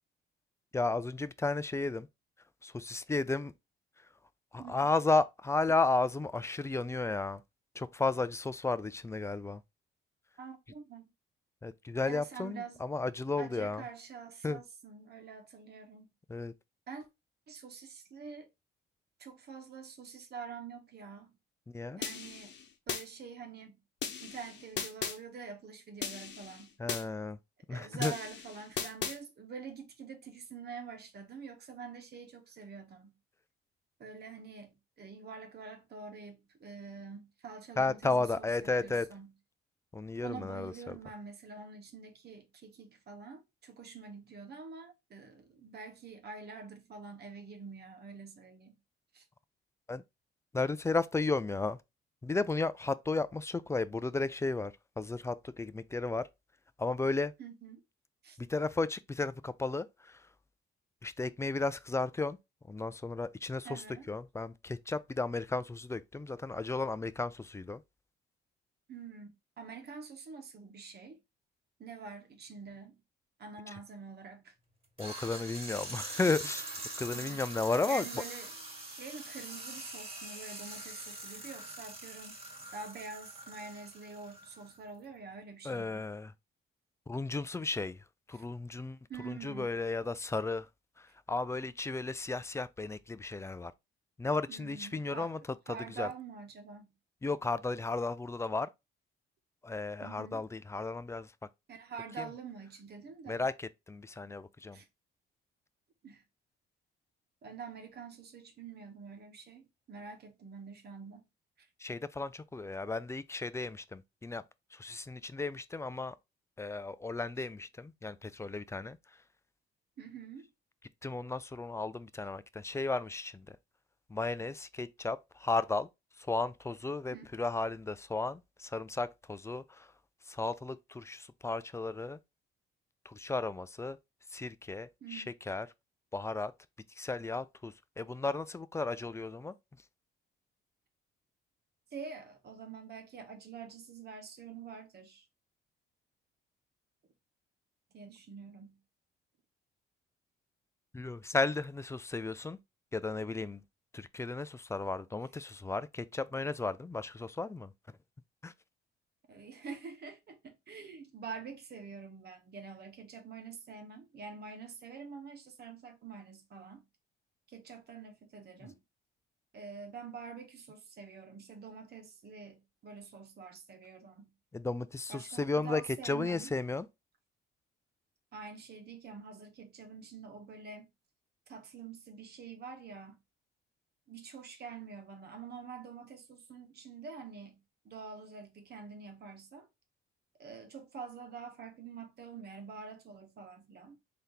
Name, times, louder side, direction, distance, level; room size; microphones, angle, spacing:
voice 1, 0.7-2.1 2.6-3.5 4.5-7.4 7.8-9.6 11.6-13.8 14.4-14.6 16.3-16.5 21.7-22.0 26.8-27.4 27.7-28.1 37.8-39.1 39.9-41.0 49.9-50.0 50.5-51.8 52.2-56.3 56.8-57.3 58.4-60.2 61.0-62.4 62.7-67.8 75.0-76.7 77.0-78.1 85.7-86.3 87.1-88.0 88.3-89.0 89.3-90.7 91.3-93.7 94.2-95.4 96.0-96.1 97.2-98.7 99.6-101.3 102.2-102.3 103.3-104.8 111.8-114.4 114.7-116.2 116.6-119.0 121.0-123.5 124.1-125.9 126.2-129.9 130.3-132.2 133.1-134.0 134.3-135.7 136.1-136.5 137.0-139.5 150.9-152.6 152.9-153.6 153.9-157.7 158.4-158.5 174.5-176.9, left 3 dB, 15° left, 0.3 m, -34 dB
voice 2, 4.6-4.9 10.4-11.1 12.1-12.8 13.4-16.1 16.9-17.1 17.5-18.5 19.2-21.3 22.0-22.6 22.9-23.8 24.2-26.8 27.7-33.2 34.0-39.3 40.2-48.8 49.1-49.2 57.4-57.8 58.2-58.4 63.6-64.1 68.9-71.2 71.8-73.0 73.4-74.5 77.1-78.5 78.8-82.4 82.7-86.1 88.3-88.4 89.1-89.8 94.5-96.9 100.0-100.4 101.7-103.5 104.7-104.8 106.0-106.2 107.4-111.2 120.0-120.5 127.1-127.2 135.0-135.3 141.9-145.2 147.9-148.8 159.3-166.8 167.5-168.8 169.5-174.3 175.1-176.5 178.3-180.9 181.5-183.2 184.1-187.6 187.8-189.7 190.4-194.0, right 5 dB, 55° right, 1.1 m, -46 dB
sound 1, 22.0-23.0 24.0-25.2 26.0-27.0 28.0-29.2, left 7 dB, 60° left, 1.0 m, -38 dB
sound 2, 75.0-84.8, right 2 dB, 30° right, 1.9 m, -44 dB
3.8 x 2.8 x 3.3 m
cardioid pair, 90°, 20 cm